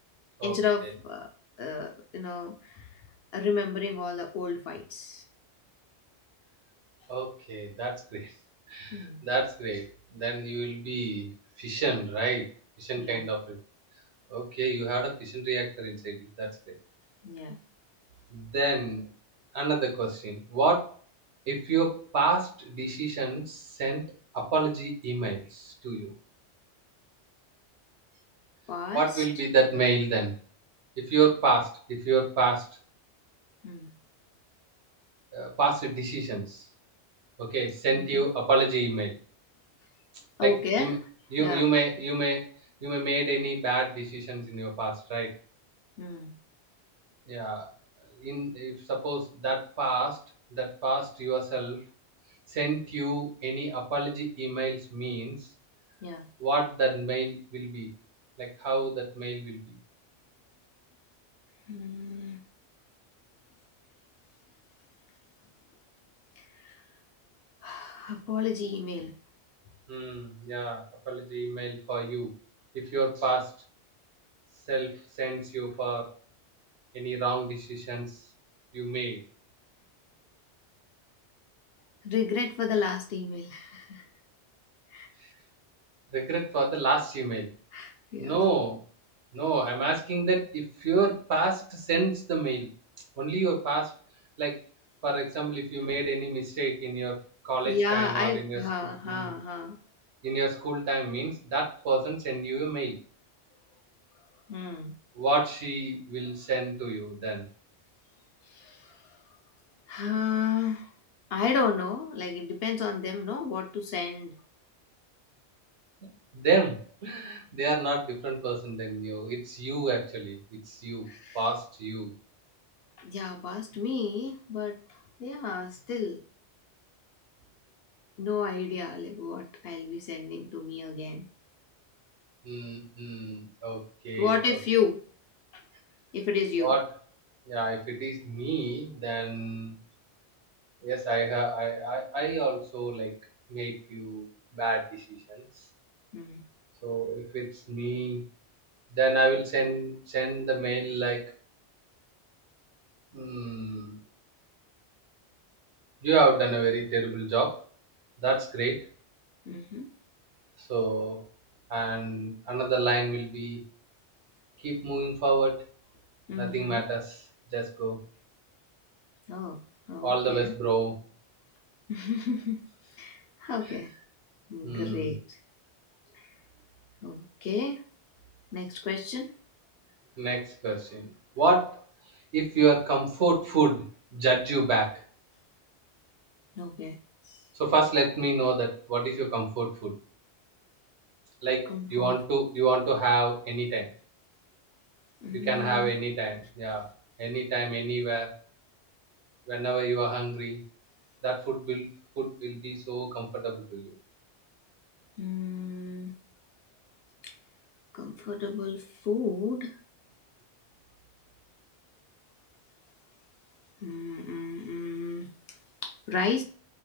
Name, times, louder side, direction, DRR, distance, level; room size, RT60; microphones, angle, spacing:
voice 1, 0.4-1.3 1.6-2.9 3.3-5.2 8.9-9.2 11.9-12.0 13.0-13.2 17.2-17.6 28.7-29.2 33.6-33.9 37.9-38.2 40.4-40.9 41.4-41.6 46.0-46.3 56.0-56.3 61.7-62.4 66.4-66.7 67.6-69.1 82.0-84.1 84.9-85.1 87.7-88.4 95.9-96.0 97.6-99.8 104.5-104.9 108.5-108.9 109.9-110.9 111.3-114.3 121.1-121.4 123.0-124.8 125.2-126.2 128.2-131.2 134.2-135.0 135.5-135.6 136.1-136.7 146.1-146.4 159.5-159.9 166.3-166.8 169.3-169.6 169.9-170.5 171.9-172.6 173.0-173.9 174.5-175.4 176.1-176.3 177.0-177.8 178.5-179.3 186.6-186.9 187.3-187.4 191.7-192.2 195.2-195.9 205.2-206.1 207.2-207.3 207.9-209.7 213.8-215.3 215.8-216.4, left 6 dB, 65° left, 4 dB, 0.7 m, -32 dB
voice 2, 7.1-8.3 8.7-11.3 11.6-12.5 12.8-13.6 14.3-16.5 18.3-19.1 19.5-20.9 21.5-24.0 24.3-26.1 28.9-30.3 31.0-31.8 32.0-32.7 35.3-36.6 37.4-39.1 40.4-40.9 41.3-42.5 42.8-45.3 47.3-47.7 48.2-50.2 50.5-51.8 52.5-55.4 56.4-57.9 58.4-59.7 69.9-72.3 72.9-73.5 74.7-76.1 76.9-78.0 78.7-79.2 86.1-87.5 88.2-88.8 89.3-92.7 93.2-93.9 94.4-94.6 95.0-97.2 97.4-98.6 99.0-99.3 100.2-103.0 105.1-107.4 116.3-120.4 120.7-121.1 121.3-122.1 132.4-134.6 136.6-136.8 137.5-139.7 140.8-143.1 143.5-145.0 145.3-145.4 146.8-148.2 148.9-151.3 153.1-154.0 156.0-157.6 158.2-158.9 160.6-161.2 161.7-163.6 164.6-165.6 166.4-167.2 167.5-168.0 170.0-171.0 173.7-173.8 174.6-175.1 180.2-181.8 182.3-183.8 184.1-185.0 187.6-189.9 191.4-193.9 195.3-196.8 197.2-198.3 199.5-200.6 201.2-201.9 202.2-203.9, right 3 dB, 75° right, 1 dB, 1.2 m, -28 dB
3.1 x 2.7 x 2.2 m, 0.42 s
omnidirectional pair, 1.1 m